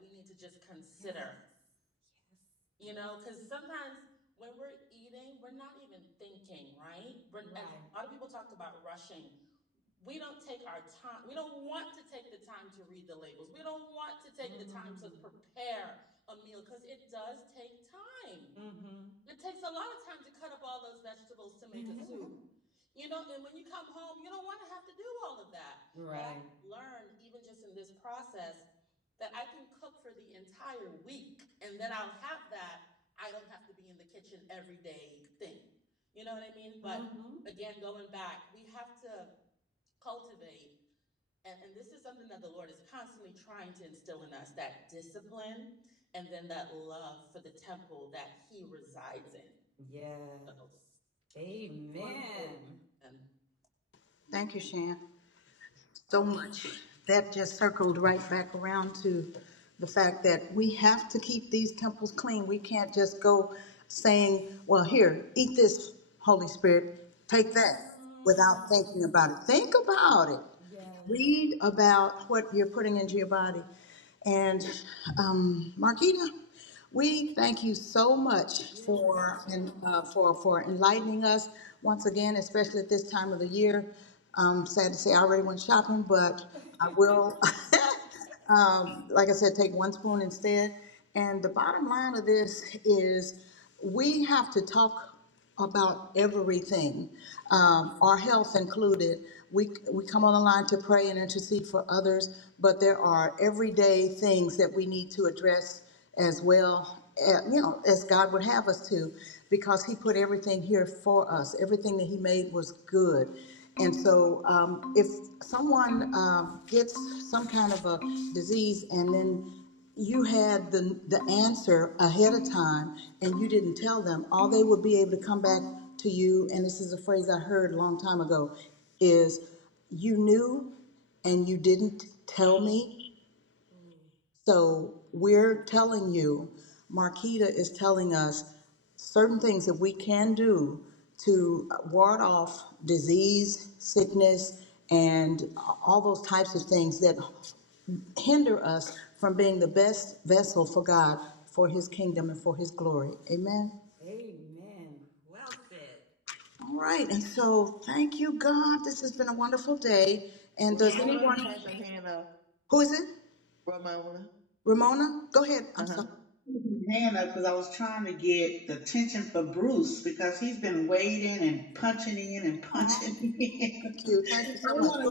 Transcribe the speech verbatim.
we need to just consider. Yes. Yes. You know, because sometimes when we're eating, we're not even thinking, right? We're, right. A lot of people talk about rushing. We don't take our time. We don't want to take the time to read the labels. We don't want to take mm-hmm. the time to prepare a meal because it does take time. Mm-hmm. It takes a lot of time to cut up all those vegetables to make mm-hmm. a soup. You know, and when you come home, you don't want to have to do all of that. Right. But I've learned, even just in this process, that I can cook for the entire week, and then I'll have that. I don't have to be in the kitchen every day thing. You know what I mean? But mm-hmm. again, going back, we have to cultivate, and, and this is something that the Lord is constantly trying to instill in us, that discipline and then that love for the temple that he resides in. Yes. So, amen. amen. Thank you, Shan. So much. That just circled right back around to the fact that we have to keep these temples clean. We can't just go saying, well, here, eat this, Holy Spirit, take that, without thinking about it. Think about it. Yes. Read about what you're putting into your body. And um, Marquita, we thank you so much for and uh, for for enlightening us once again, especially at this time of the year. Um, sad to say, I already went shopping, but I will, um, like I said, take one spoon instead. And the bottom line of this is we have to talk about everything, um, our health included. We we come on the line to pray and intercede for others, but there are everyday things that we need to address as well, uh, you know, as God would have us to, because he put everything here for us. Everything that he made was good. And so um, if someone uh, gets some kind of a disease and then you had the the answer ahead of time and you didn't tell them, all they would be able to come back to you, and this is a phrase I heard a long time ago, is you knew and you didn't tell me. So we're telling you, Marquita is telling us certain things that we can do to ward off disease, sickness, and all those types of things that hinder us from being the best vessel for God, for his kingdom and for his glory. Amen. Amen. Well said. All right. And so thank you, God. This has been a wonderful day. And does yeah, anyone have a hand up? Who is it? Ramona. Ramona? Go ahead. I'm uh-huh. sorry. Hand up because I was trying to get the attention for Bruce because he's been waiting and punching in and punching in. Thank you. Thank you so much.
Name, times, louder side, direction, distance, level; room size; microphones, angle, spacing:
voice 1, 0.0-1.3 2.8-4.0 4.4-9.3 10.0-15.9 16.3-18.5 19.3-21.8 22.1-22.3 22.9-25.8 26.2-26.3 26.6-28.5 29.2-31.2 31.6-32.8 33.2-35.6 36.1-37.0 37.4-39.3 40.0-40.7 41.4-49.5 52.0-52.5 53.0-53.2, left 1 dB, ahead, 5.6 m, -49 dB
voice 2, 1.0-1.3 2.8-3.0 7.4-7.9 14.5-15.3 18.5-19.1 21.7-22.4 23.0-23.2 25.9-26.5 36.8-37.4 49.8-50.6 51.3-52.8 56.1-56.4 67.4-69.2 70.6-71.1 78.7-80.0 86.5-87.2 88.3-88.4 88.6-88.8 133.7-134.1 135.5-135.6 154.0-156.0 160.6-160.9, left 1 dB, 35° right, 4.5 m, -48 dB
voice 3, 54.3-55.0 56.1-56.8 57.1-59.3 59.8-65.9 66.2-66.9 67.3-67.8 68.3-70.4 71.1-73.6 74.2-76.3 76.9-83.9 84.3-86.4 86.8-90.7 91.1-93.3 93.8-95.1 95.6-99.2 99.5-105.8 106.2-113.3 113.8-119.4 120.0-125.7 126.0-128.7 129.0-129.4 129.9-130.7 131.2-131.9 132.3-132.9 134.5-136.5 136.9-138.4 139.0-140.8 141.2-144.5 144.9-147.5 147.9-151.3 151.5-153.7 156.3-160.2 160.6-161.5 162.7-163.1 164.7-165.9 172.7-173.0 174.0-174.5 174.8-175.1, left 4 dB, 75° left, 0.8 m, -26 dB
sound 1, 113.2-115.4 115.9-117.5 118.0-119.7 120.1-121.8 122.3-123.9 124.4-125.2 125.4-126.0, left 1 dB, 45° left, 1.4 m, -39 dB
voice 4, 160.7-162.2 163.7-164.3 165.8-166.1, right 1 dB, 65° right, 1.4 m, -38 dB
voice 5, 166.5-175.1, left 1 dB, 20° left, 1.5 m, -31 dB
25.5 x 21.0 x 2.7 m
head